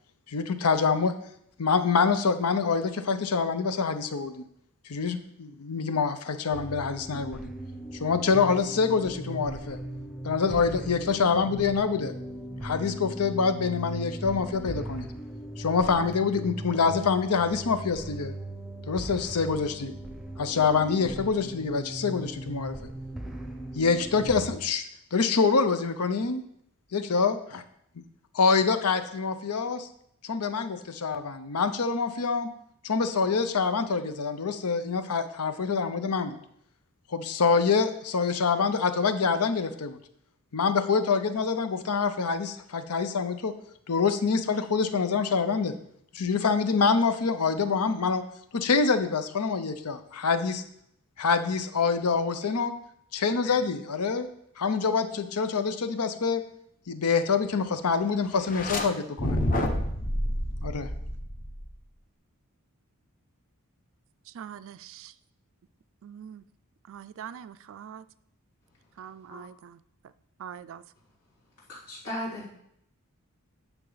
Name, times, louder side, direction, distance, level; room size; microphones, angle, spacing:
voice 1, 0.3-1.1 1.6-4.4 4.9-7.5 7.9-9.8 10.2-12.1 12.6-15.1 15.6-18.3 18.9-19.9 20.4-22.8 23.7-24.8 25.1-26.4 26.9-27.6 28.3-29.9 30.2-32.5 32.8-36.4 37.1-40.0 40.5-43.5 43.9-45.7 46.1-48.2 48.5-50.6 51.2-52.7 53.1-54.3 54.6-56.4 56.9-59.4 60.6-60.9, left 5 dB, 90° left, 0.7 m, -26 dB
sound 1, 6.5-24.6, right 1 dB, ahead, 0.7 m, -39 dB
sound 2, 58.4-58.8 59.2-61.7, left 1 dB, 40° left, 0.9 m, -29 dB
voice 2, 64.3-65.1 66.0-66.4 66.9-68.0 69.0-69.8 70.4-70.8, right 8 dB, 60° right, 0.3 m, -43 dB
voice 3, 71.7-72.5, equal, 75° left, 3.4 m, -36 dB
9.8 x 6.1 x 4.0 m
head